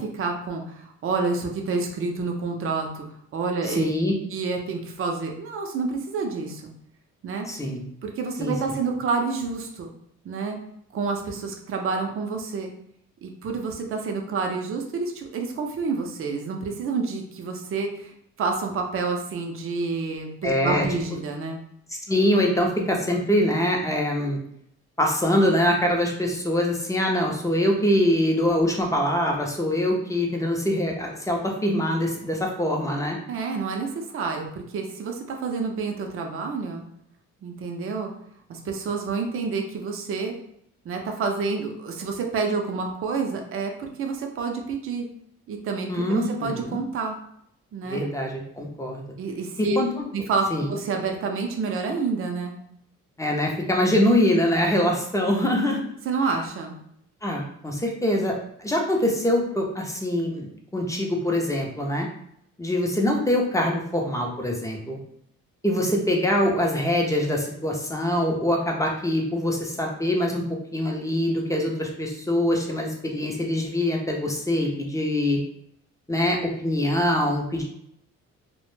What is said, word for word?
ficar com, olha, isso aqui está escrito no contrato, olha, e, Sim, e é, tem que fazer. Não, você não precisa disso, né? sim, Porque você vai sim, estar sim. sendo claro e justo, né? Com as pessoas que trabalham com você. E por você estar sendo claro e justo, eles, te- eles confiam em você. Eles não precisam de que você faça um papel assim de pessoa É, tipo, rígida, né? sim, ou então fica sempre, né, eh, passando, né, na cara das pessoas assim: "Ah, não, sou eu que dou a última palavra, sou eu que", tentando se re se autoafirmar desse dessa forma, né. É, não é necessário, porque se você está fazendo bem o teu trabalho, entendeu? As pessoas vão entender que você, né, tá fazendo. Se você pede alguma coisa, é porque você pode pedir e também porque você pode Uhum. contar, né? Verdade, concordo. E, e E se quanto alguém fala com sim, você abertamente, melhor ainda, né? é, né, fica mais genuína, né, a relação. Você não acha? Ah, com certeza. Já aconteceu, pro assim, contigo, por exemplo, né, de você não ter o cargo formal, por exemplo, e você pegar o as rédeas da situação, ou acabar que por você saber mais um pouquinho ali do que as outras pessoas, ter mais experiência, eles virem até você e pedir, né, opinião, pedir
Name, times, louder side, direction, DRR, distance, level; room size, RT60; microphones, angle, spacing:
voice 1, 0.0-3.0 3.3-3.8 4.3-6.6 7.2-7.5 8.0-9.9 10.2-10.6 10.9-12.7 13.2-18.1 18.4-21.6 33.3-36.8 37.4-38.1 38.5-40.3 40.8-45.1 45.5-47.2 47.7-48.0 49.2-49.8 50.1-52.5 56.1-56.8, right 4 dB, 45° right, 3 dB, 0.5 m, -28 dB
voice 2, 3.7-4.2 7.5-7.8 8.4-8.5 20.4-20.9 21.9-24.4 25.0-33.2 45.9-46.8 47.8-49.0 49.6-49.9 50.5-50.7 53.2-55.8 57.2-60.5 60.7-62.1 62.6-65.0 65.6-70.4 70.7-75.4 76.1-77.6, left 1 dB, 10° left, 0 dB, 0.5 m, -24 dB
2.1 x 2.0 x 3.0 m, 0.71 s
cardioid pair, 90°, 30 cm